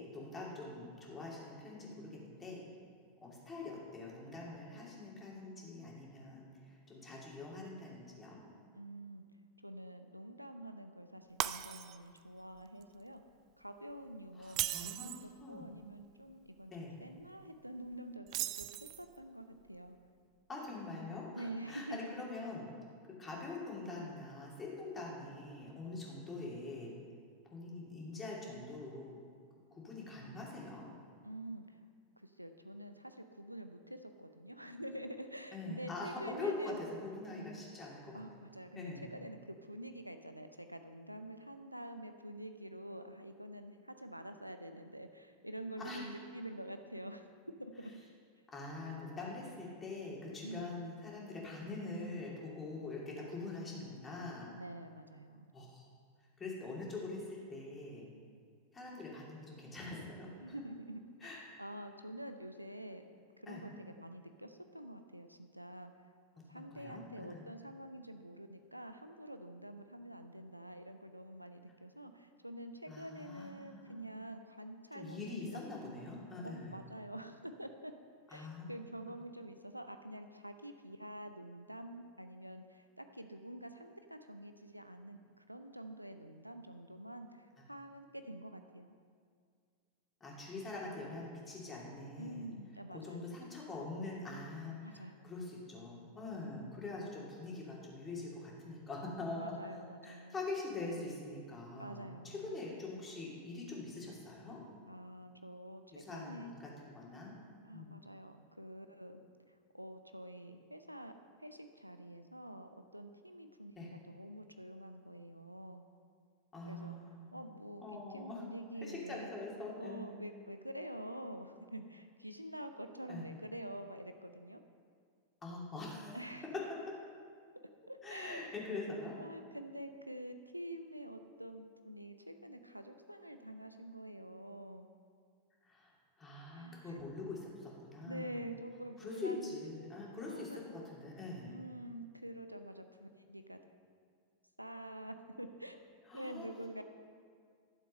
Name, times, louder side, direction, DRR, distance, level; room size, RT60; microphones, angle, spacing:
voice 1, 0.0-2.6 3.2-8.4 14.4-15.6 16.7-17.0 20.5-22.7 23.2-26.9 27.4-29.2 29.7-30.9 35.5-38.2 38.7-39.1 45.8-46.0 48.5-54.5 55.5-55.8 56.4-58.1 58.7-60.6 61.2-61.4 63.5-63.6 66.5-67.5 72.9-73.9 74.9-76.8 78.3-78.7 90.2-92.6 92.9-99.5 100.0-104.6 105.9-107.3 107.7-107.9 113.8-113.9 116.5-117.4 117.8-118.4 118.8-120.1 123.1-123.2 125.4-126.2 126.5-127.0 128.0-129.2 135.7-135.9 136.2-138.4 139.0-141.6 146.1-146.5, left 3 dB, 20° left, -3 dB, 2.7 m, -44 dB
voice 2, 8.7-9.2 9.6-13.2 13.6-15.1 15.5-20.0 21.3-22.1 31.2-31.6 32.2-36.8 38.1-47.2 47.6-47.9 50.4-50.8 53.1-53.5 54.5-55.5 60.4-63.0 63.4-65.9 66.5-75.7 76.4-77.9 78.3-88.9 92.2-93.4 94.8-95.2 99.4-100.3 101.8-102.6 104.9-106.5 107.7-109.2 109.7-111.1 111.4-115.8 116.7-117.0 117.3-119.3 119.8-124.6 126.1-126.4 127.9-128.5 129.2-134.9 136.5-137.0 138.1-139.6 140.3-140.6 141.4-143.6 144.6-145.9 146.1-146.8, right 1 dB, 90° right, 8 dB, 0.5 m, -47 dB
Shatter, 11.4-12.2 12.6-12.8 14.4-15.3 18.3-19.2, right 15 dB, 40° right, 0.3 m, -38 dB
12.0 x 7.4 x 5.3 m, 2.1 s
figure-of-eight pair, 90°, 0 cm